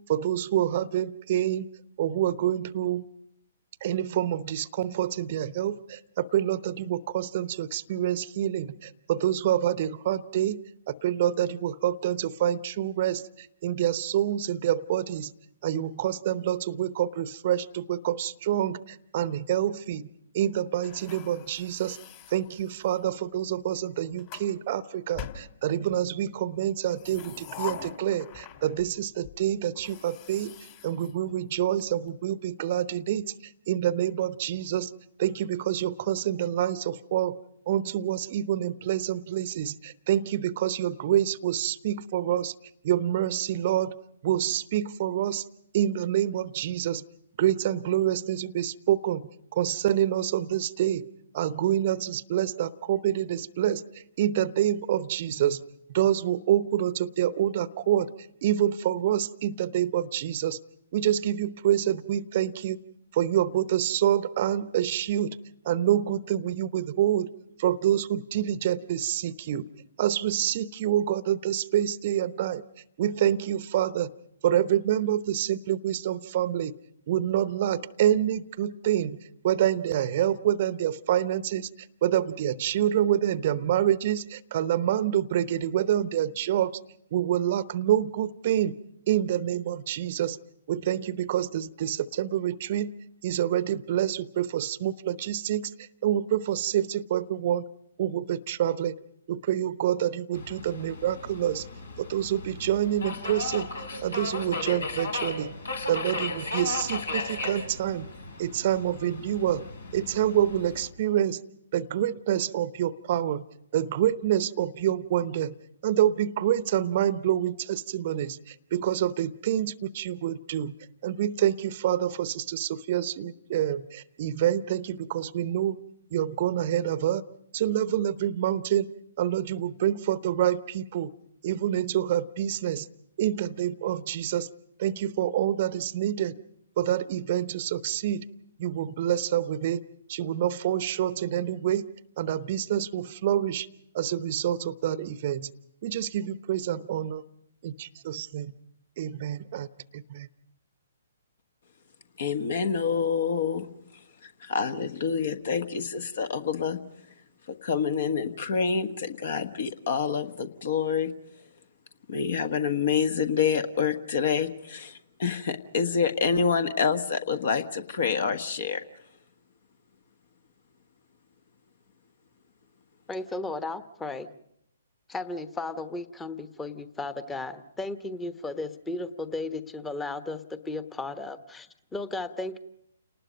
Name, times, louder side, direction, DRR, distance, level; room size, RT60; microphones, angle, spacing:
voice 1, 0.1-1.7 2.0-3.0 3.8-10.6 10.9-15.3 15.6-20.1 20.3-22.0 22.3-34.9 35.2-37.4 37.7-42.5 42.8-43.9 44.2-45.4 45.7-47.0 47.4-49.2 49.5-51.0 51.3-55.6 55.9-58.1 58.4-60.6 60.9-62.8 63.1-65.4 65.6-67.3 67.6-69.7 70.0-72.6 73.0-74.1 74.4-76.7 77.1-79.2 79.4-86.8 87.1-88.8 89.1-90.4 90.7-92.9 93.2-97.6 98.0-99.0 99.3-101.7 102.0-103.7 104.0-105.5 105.9-108.1 108.4-109.6 109.9-111.4 111.7-113.4 113.7-115.5 115.8-120.7 121.0-125.8 126.1-127.2 127.5-128.9 129.2-131.1 131.4-132.9 133.2-134.5 134.8-136.3 136.8-138.2 138.6-139.8 140.1-141.9 142.2-143.7 143.9-145.5 145.8-147.2 147.6-148.5 149.0-149.7 149.9-150.3, right 11 dB, 40° right, 16 dB, 0.8 m, -27 dB
sound 1, 20.8-23.1 23.8-24.5 25.1-26.1 26.8-28.9 29.2-29.3 29.7-31.8, left 11 dB, 35° left, 3.2 m, -43 dB
Subway metro underground, 100.3-110.9, left 3 dB, 70° left, 4.1 m, -36 dB
voice 2, 152.2-153.7 154.2-156.8 157.6-161.1 162.1-168.8, left 6 dB, 55° left, 10 dB, 1.4 m, -27 dB
voice 3, 173.1-174.3 175.1-182.6, left 2 dB, 10° left, 12 dB, 1.1 m, -35 dB
29.5 x 19.5 x 5.2 m, 0.75 s
figure-of-eight pair, 125°, 0 cm